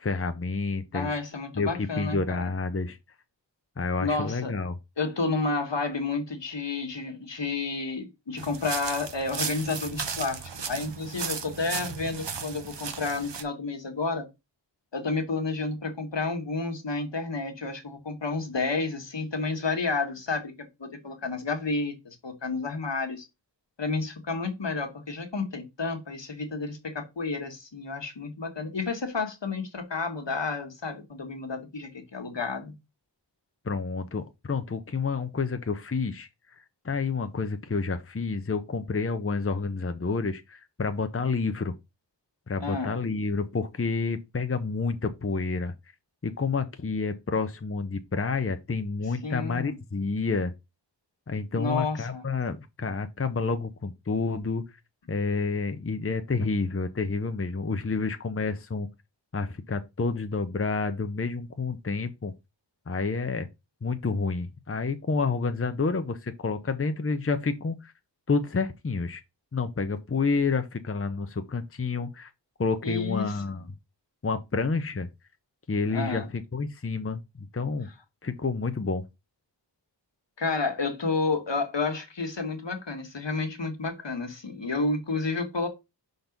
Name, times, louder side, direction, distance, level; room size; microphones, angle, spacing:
voice 1, 0.0-1.2 1.6-3.0 3.8-4.8 33.6-41.7 42.5-45.7 46.2-50.5 51.3-54.6 55.1-58.9 59.3-62.3 62.9-63.5 63.8-67.9 68.3-69.2 69.5-72.3 72.6-73.6 74.2-75.1 75.7-77.9 78.2-79.1, left 4 dB, 30° left, 0.8 m, -29 dB
voice 2, 0.9-2.5 4.0-4.5 5.0-10.4 10.7-14.3 14.9-23.2 23.8-32.8 42.6-43.0 49.2-49.8 51.5-52.3 72.8-73.4 75.9-76.3 80.4-85.7, left 3 dB, 70° left, 1.6 m, -31 dB
sound 1, 8.4-13.4, right 6 dB, 70° right, 0.9 m, -35 dB
5.9 x 4.0 x 5.2 m
wide cardioid pair, 50°, 44 cm